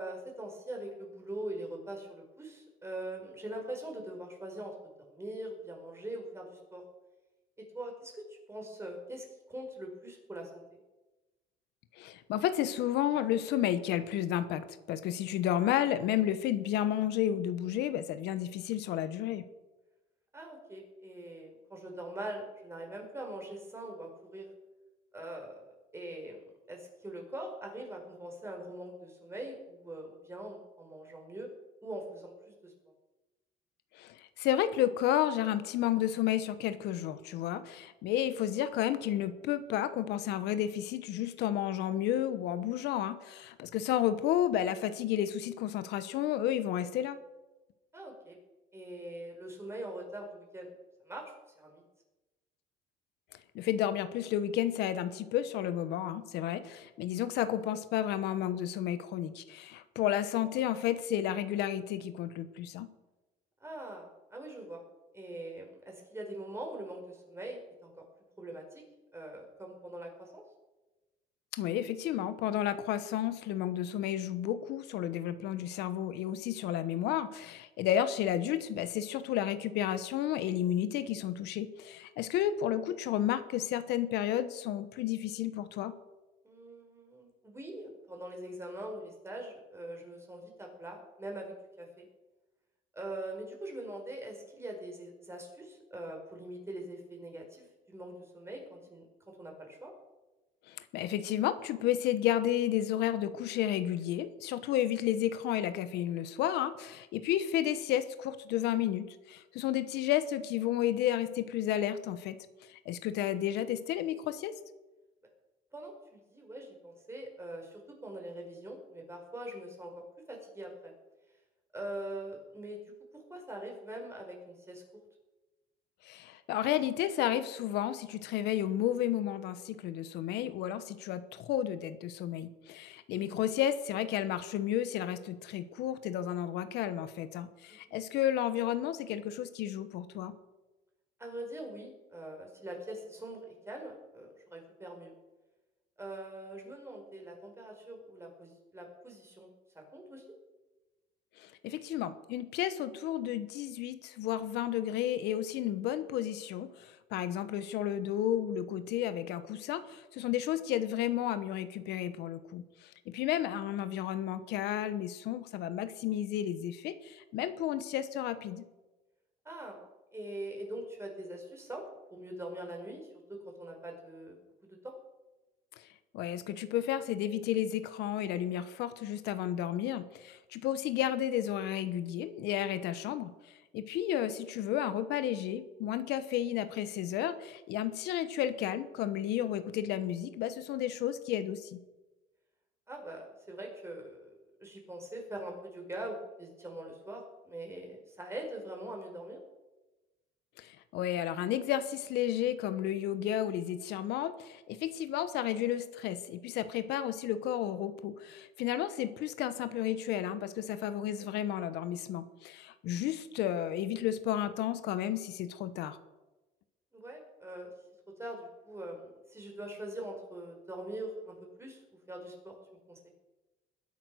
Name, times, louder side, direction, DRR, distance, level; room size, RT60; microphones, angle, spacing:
voice 1, 0.0-4.7 5.1-6.8 7.7-10.8 20.3-24.5 25.1-31.5 31.8-32.7 42.6-42.8 47.9-48.4 48.7-50.7 51.0-51.8 63.6-64.8 65.1-68.0 68.4-68.8 69.1-70.4 86.4-92.1 92.9-99.1 99.4-99.9 115.7-120.9 121.7-122.8 123.1-124.8 137.7-138.0 141.2-145.1 146.0-150.2 169.4-169.8 170.1-171.8 172.1-174.4 174.8-174.9 192.9-194.3 194.6-199.4 211.1-211.3 216.9-217.7 218.2-221.8 222.1-222.5 222.9-223.1, right 1 dB, 15° right, 1 dB, 5.0 m, -43 dB
voice 2, 12.0-19.4 33.9-47.2 53.5-62.9 71.5-85.9 100.7-112.4 112.7-114.5 126.0-140.3 151.4-168.6 176.1-183.3 183.7-191.8 200.6-216.0, left 11 dB, 85° left, 12 dB, 1.1 m, -32 dB
20.5 x 8.6 x 6.4 m, 1.1 s
cardioid pair, 110°, 17 cm